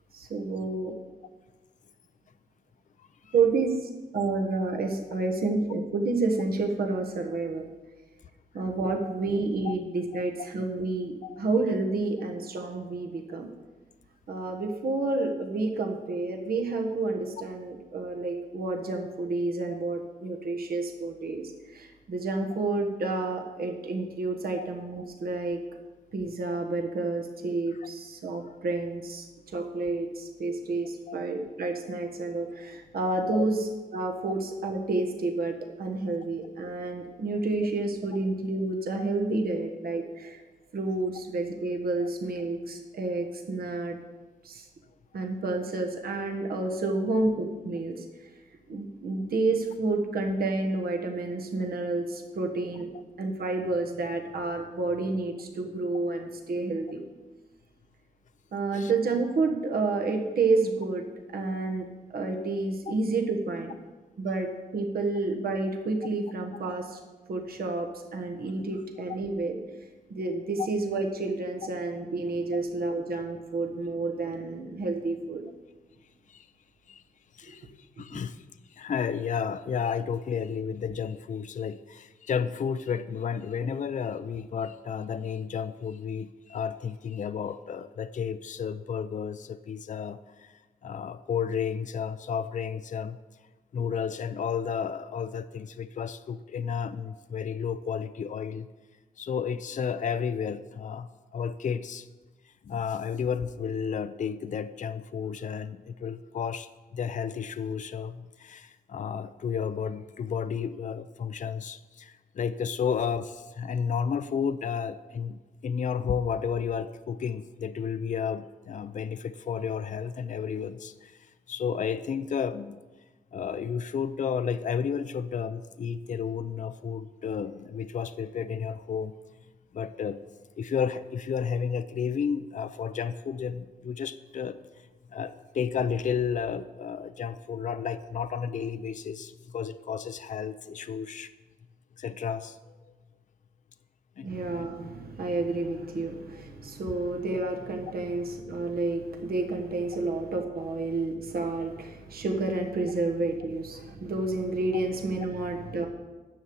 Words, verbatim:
So food is uh, is uh, essential. Food is essential for our survival. Uh, what we eat decides how we how healthy and strong we become. Uh, before we compare, we have to understand uh, like what junk food is and what nutritious food is. The junk food uh, it includes items like pizza, burgers, chips, soft drinks, chocolates, pastries, fried, fried snacks, and all. Uh, those uh, foods are tasty but unhealthy. And nutritious food includes a healthy diet like fruits, vegetables, milks, eggs, nuts, and pulses, and also home cooked meals. These food contain vitamins, minerals, protein, and fibers that our body needs to grow and stay healthy. Uh, the junk food uh, it tastes good and uh, it is easy to find, but people buy it quickly from fast food shops and eat it anyway. The- This is why children and teenagers love junk food more than healthy food. Uh, yeah, yeah, I totally agree with the junk foods. Like junk foods, when, when- whenever uh, we got uh, the name junk food, we are thinking about uh, the chips, uh, burgers, uh, pizza, uh, cold drinks, uh, soft drinks, um, noodles, and all the all the things which was cooked in a mm, very low quality oil. So it's uh, everywhere. Uh, our kids, uh, everyone will uh, take that junk foods, and it will cause their health issues. Uh, uh, to your body to body uh, functions like uh, so uh, and normal food uh, in in your home whatever you are cooking that will be a, uh benefit for your health and everyone's. So I think uh, uh, you should uh, like everyone should um, eat their own uh, food uh, which was prepared in your home. But uh, if you are if you are having a craving uh, for junk food, then you just uh, uh, take a little uh, uh, junk food, not like not on a daily basis because it causes health issues, etc. Yeah, I agree with you. So they are contains uh, like they contains a lot of oil, salt, sugar, and preservatives. Those ingredients may not uh,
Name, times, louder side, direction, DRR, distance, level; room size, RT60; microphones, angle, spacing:
voice 1, 0.1-0.9 3.3-7.7 8.5-13.5 14.3-25.6 26.1-29.3 29.5-33.6 33.9-40.4 40.7-44.0 44.4-44.6 45.1-48.0 48.7-52.9 53.2-57.0 58.5-61.1 61.3-63.7 64.2-67.0 67.3-69.6 70.1-75.4 78.1-78.2 144.2-155.9, right 3 dB, 70° right, 3 dB, 1.4 m, -30 dB
voice 2, 78.0-78.4 78.8-90.5 90.8-93.2 93.7-98.7 99.2-102.1 102.7-121.2 121.5-122.8 123.3-129.1 129.7-130.2 130.6-134.6 135.1-141.3 142.0-142.6 144.2-144.3, left 7 dB, 50° left, 12 dB, 0.5 m, -32 dB
10.0 x 7.0 x 8.0 m, 1.2 s
cardioid pair, 85°, 16 cm